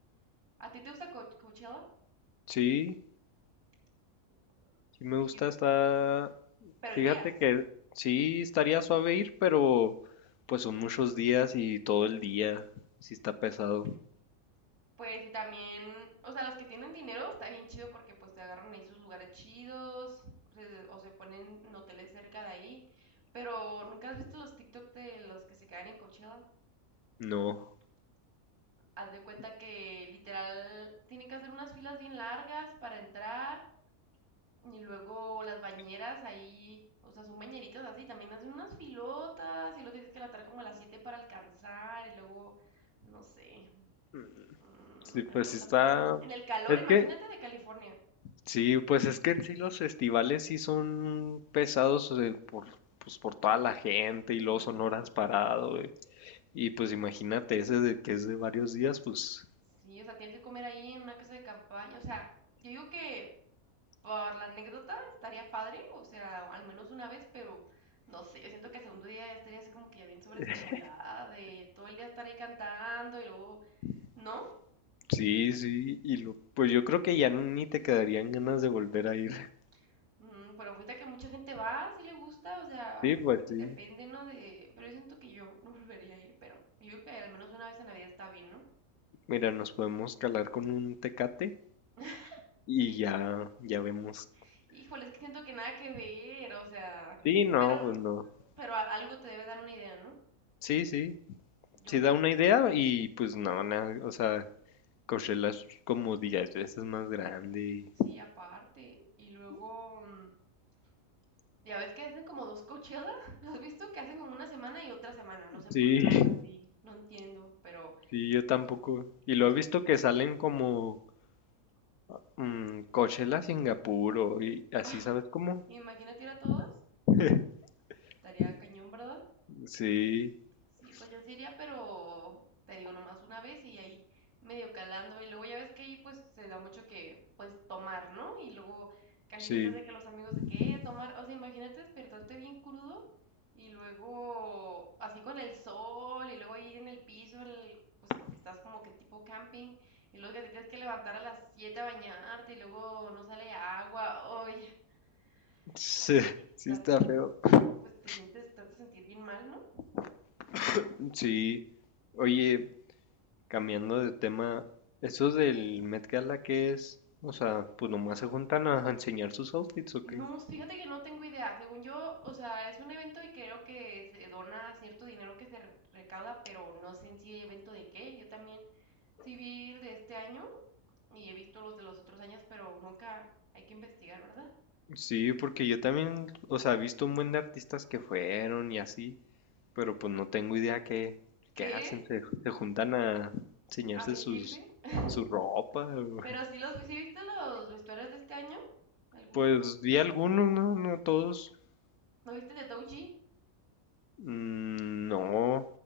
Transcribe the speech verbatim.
¿A ti te gusta Co- Coachella? Sí, sí me gusta, está... Pero irías. Fíjate que sí estaría suave ir, pero pues son muchos días y todo el día, sí está pesado. Pues y también, o sea, los que tienen dinero está bien chido porque pues te agarran ahí sus lugares chidos se- o se ponen en hoteles cerca de ahí. Pero ¿nunca has visto los TikTok de los que se quedan en Coachella? No. Haz de cuenta que literal tienen que hacer unas filas bien largas para entrar y luego las bañeras ahí, o sea, son bañeritas así, también hacen unas filotas y luego tienes que levantar como a las siete para alcanzar y luego, no sé, Sí, mm, a mí no pues me sí gusta mucho. está... En el calor, Es que imagínate de California. sí, pues es que en sí los festivales sí son pesados eh, por, pues por toda la gente y luego son horas parado, güey. Y pues imagínate ese de que es de varios días, pues Sí, o sea, tienes que comer ahí en una casa de campaña. O sea, yo digo que por la anécdota estaría padre, o sea, al menos una vez, pero no sé, yo siento que el segundo día ya estaría así como que ya bien sobreestimulada de todo el día estar ahí cantando y luego, ¿no? sí, sí, y lo, pues yo creo que ya ni te quedarían ganas de volver a ir. Mm, pero ahorita que mucha gente va, si le gusta, o Sí, sea, pues sí. depende, ¿no? De, pero yo siento que yo no volvería a ir, pero yo digo que al menos una vez en la vida está bien, ¿no? Mira, nos podemos calar con un tecate y ya, ya vemos. Híjole, es que siento que nada que ver, o sea, Sí, no, pero, pues no. pero algo te debe dar una idea, ¿no? Sí, sí. Yo Sí da una creo. idea y pues no, nada, o sea, Coachella es como diez veces más grande. y- Sí, aparte. Y luego, mm, ya ves que hacen como dos Coachella. ¿Lo has visto? Que hacen como una semana y otra semana. No sé por qué Sí, lo hacen así. No entiendo, pero sí, yo tampoco. Y lo he visto que salen como mm, Coachella Singapur o y así, ¿sabes cómo? imagínate ir a todas. Estaría cañón, ¿verdad? Sí, Sí, pues yo sí iría, pero te digo nomás una vez y ahí medio calando. Y luego ya ves que ahí pues se da mucho que pues tomar, ¿no? Y luego casi siempre es de sí. que los amigos de que eh, tomar, o sea, imagínate despertarte bien crudo y luego así con el sol y luego ahí en el piso, en el, pues porque estás como que tipo camping y luego que te tienes que levantar a las siete a bañarte y luego no sale agua. Oye, Sí, sí está está feo. feo. Pues te sientes, te hace sentir bien mal, ¿no? Sí. Oye, cambiando de tema, ¿eso del Met Gala qué es? O sea, pues nomás se juntan a enseñar sus outfits, ¿o qué? No, fíjate que no tengo idea. Según yo, o sea, es un evento y creo que se dona cierto dinero que se re- recauda, pero no sé en sí evento de qué. Yo también sí vi el de este año y he visto los de los otros años, pero nunca hay que investigar, ¿verdad? Sí, porque yo también, o sea, he visto un buen de artistas que fueron y así, pero pues no tengo idea qué, qué ¿Qué es? hacen. Se, se juntan a ¿A enseñarse sus, fingirse? su ropa. o- Pero sí los, ¿sí viste los vestuarios de este año? ¿Alguno? Pues vi algunos, ¿no? No todos. ¿No viste el de Doji? Mm, no.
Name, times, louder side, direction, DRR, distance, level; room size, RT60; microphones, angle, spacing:
voice 1, 0.6-1.8 5.2-5.4 6.8-7.3 15.0-26.4 29.0-33.6 34.6-42.5 43.0-43.9 44.6-45.4 45.7-47.9 54.5-55.1 59.8-62.2 62.6-63.3 64.0-73.6 74.2-74.5 79.7-79.8 80.2-83.1 83.5-88.6 92.0-92.4 92.8-93.0 94.3-97.3 97.6-98.0 98.6-100.1 101.7-102.2 108.1-110.3 111.6-116.6 116.8-118.1 119.3-119.5 124.8-125.1 125.7-126.7 128.2-129.2 130.8-132.4 132.7-134.0 134.4-143.0 143.5-147.8 148.0-148.1 148.4-148.8 149.1-154.7 156.7-156.8 158.1-159.8 168.0-168.3 170.0-178.6 179.2-180.6 181.1-183.2 183.5-184.5 191.6-191.9 194.0-195.2 196.2-198.7 199.1-199.5 202.2-203.1, right 3 dB, 90° right, 0 dB, 3.2 m, -44 dB
voice 2, 2.5-3.0 5.0-6.3 6.6-6.7 7.0-7.1 7.4-7.6 8.0-9.9 10.5-12.7 13.0-13.9 27.2-27.7 44.1-44.5 45.1-46.2 46.7-47.1 48.5-52.7 53.1-55.9 56.2-59.4 70.3-70.8 73.8-73.9 75.1-79.5 83.0-83.8 89.3-91.5 92.7-94.2 97.2-98.2 100.6-101.1 101.9-104.4 105.1-108.1 109.5-109.6 115.5-116.4 118.1-121.0 122.1-125.6 126.4-126.6 127.1-127.4 128.4-128.5 129.6-130.3 130.9-131.0 139.4-139.7 140.3-140.8 155.7-157.6 158.1-158.2 159.9-160.1 160.5-161.6 162.1-162.7 163.5-164.6 165.0-166.9 167.2-170.2 179.2-179.3 184.9-189.1 189.8-191.1 191.6-193.4 193.8-194.6 195.3-196.3 199.3-201.5 204.2-205.7, left 9 dB, 85° left, 13 dB, 1.2 m, -30 dB
14.0 x 6.1 x 5.2 m, 0.63 s
omnidirectional pair, 1.5 m